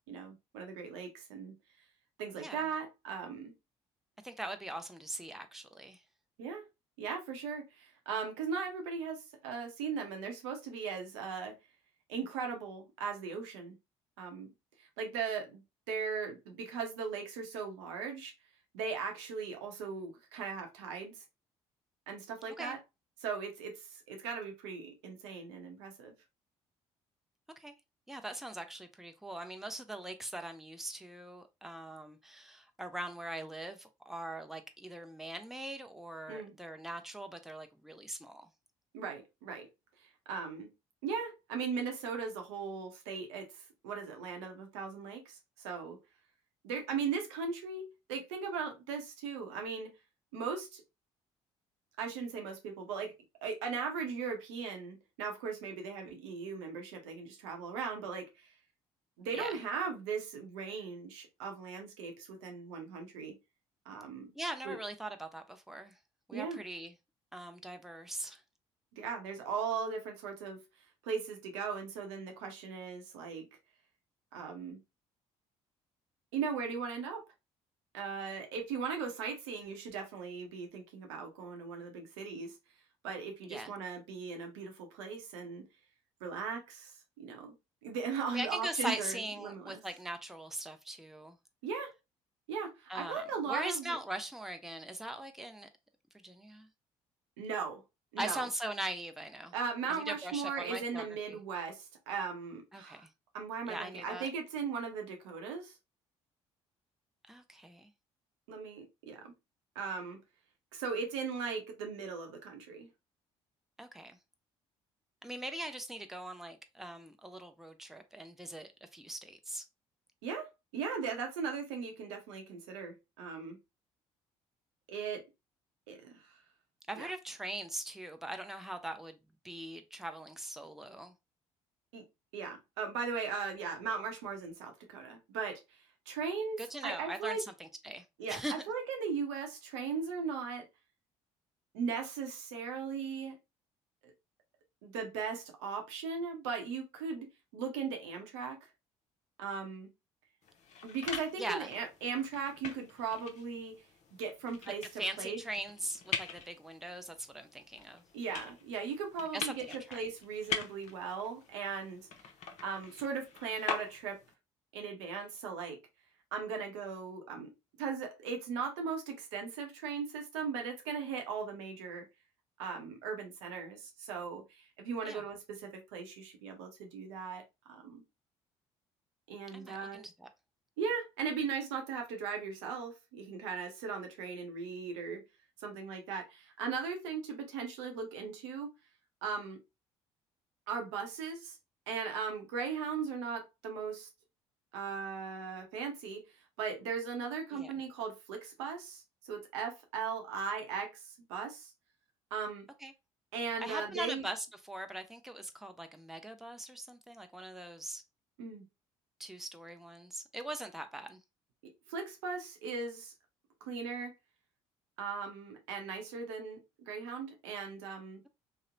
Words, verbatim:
you know, one of the Great Lakes and things like Yeah. that. Um, I think that would be awesome to see, actually. yeah, yeah, for sure. Um, 'cause not everybody has, uh, seen them, and they're supposed to be as, uh, incredible as the ocean. Um, like the they're because the lakes are so large, they actually also kinda have tides and stuff like Okay. that. So it's it's it's gotta be pretty insane and impressive. Okay. Yeah, that sounds actually pretty cool. I mean, most of the lakes that I'm used to um, around where I live are like either man-made or Mm. they're natural, but they're like really small. Right, right. Um, yeah, I mean, Minnesota's a whole state. It's what is it, land of a thousand lakes? So there, I mean, this country, like, think about this too. I mean, most, I shouldn't say most people, but like a, an average European, now, of course, maybe they have E U membership, they can just travel around, but like, they don't Yeah. have this range of landscapes within one country. Um, Yeah, I've never w- really thought about that before. We are yeah, pretty um, diverse. yeah, there's all different sorts of places to go. And so then the question is like, um, you know, where do you want to end up? Uh, if you want to go sightseeing, you should definitely be thinking about going to one of the big cities. But if you just Yeah. want to be in a beautiful place and relax, you know, the, the I mean, I can go options are sightseeing with like limitless. natural stuff too. Yeah, yeah. I feel like Um, a where lot is of Mount Rushmore again? Is that like in Virginia? no, I sound no. so naive, I know. Uh, I need Mount to brush up Rushmore on is my in the geography. Midwest. Um, Okay. um, why am I Yeah, I blanking? knew I that. think it's in one of the Dakotas. Okay. Let me, yeah. Um, so it's in like the middle of the country. Okay. I mean, maybe I just need to go on like um, a little road trip and visit a few states. Yeah, yeah. tha- That's another thing you can definitely consider. Um, it, it I've heard yeah. of trains too, but I don't know how that would be traveling solo. Y- Yeah. Uh, by the way, uh, yeah, Mount Rushmore is in South Dakota, but trains, Good to I, know. I I feel learned like, something today. yeah, I feel like in the U S, trains are not necessarily the best option, but you could look into Amtrak. Um, because I think in Yeah, Am- Amtrak you could probably get from like the place to fancy place. trains with like the big windows. That's what I'm thinking of. Yeah, yeah, you could I guess probably that's the get to Amtrak. place reasonably well and um, sort of plan out a trip in advance. So, like, I'm gonna go um, because it's not the most extensive train system, but it's gonna hit all the major um, urban centers. So, if you want to go Yeah, to a specific place, you should be able to do that. Um, I and might look uh, into that. yeah, and it'd be nice not to have to drive yourself. You can kind of sit on the train and read or something like that. Another thing to potentially look into um, are buses, and um, Greyhounds are not the most uh, fancy, but there's another Yeah. company called Flixbus. So it's F L I X bus. Um, Okay. I and have uh, been on a they, bus before, but I think it was called like a mega bus or something, like one of those mm, two-story ones. It wasn't that bad. Flixbus is cleaner um, and nicer than Greyhound, and um,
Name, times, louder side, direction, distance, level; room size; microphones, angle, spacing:
voice 1, 0.1-1.5 2.2-3.5 6.4-6.7 7.0-11.6 12.1-13.7 14.2-14.5 14.8-15.6 15.9-18.3 18.7-21.2 22.1-22.8 23.2-26.1 36.3-36.5 38.9-39.7 40.3-40.7 41.0-46.0 46.6-49.9 50.3-50.8 52.0-53.1 53.4-58.5 59.2-63.4 63.9-64.3 64.6-64.8 66.3-66.6 69.0-70.6 71.0-73.5 74.3-74.8 76.3-77.2 77.9-82.6 83.0-85.7 86.2-87.5 87.8-89.8 91.6-91.9 92.5-94.0 97.4-97.8 98.1-98.5 99.5-103.0 103.3-105.7 108.5-109.3 109.8-110.2 110.7-112.9 120.2-123.6 124.9-125.2 125.9-126.4 126.9-127.1 131.9-132.1 132.3-137.4 138.2-138.4 138.7-140.7 141.7-143.4 144.0-144.1 144.8-148.6 149.4-149.9 150.8-153.8 154.2-155.4 158.1-162.1 162.6-164.2 164.7-165.8 166.3-167.5 167.8-172.1 172.6-178.0 179.3-180.1 180.8-185.2 185.6-188.7 189.2-189.6 190.7-191.6 191.9-194.1 194.7-196.2 196.6-201.7 202.3-202.7 203.3-204.3 208.4-208.6 211.6-213.1 213.6-214.1 215.0-216.6 216.9-218.2, right 5 dB, 85° right, 0.6 m, -38 dB
voice 2, 4.2-6.0 22.6-22.8 27.6-27.7 28.1-38.5 59.3-59.5 64.3-66.0 66.3-66.9 67.3-68.4 83.4-83.7 88.3-91.4 92.9-95.7 96.2-96.7 98.2-99.5 99.9-101.4 102.7-103.1 103.7-104.3 107.3-107.9 113.8-114.2 115.2-119.6 126.9-129.2 129.4-131.1 136.6-138.5 151.4-151.7 155.0-158.0 159.3-160.0 175.0-175.2 179.5-180.3 197.5-197.7 202.8-202.9 203.6-208.0 209.2-211.2, right 1 dB, ahead, 0.5 m, -41 dB
sound 1, 150.4-164.3, left 6 dB, 55° left, 0.5 m, -43 dB
2.9 x 2.0 x 2.4 m
hypercardioid pair, 60°, 14 cm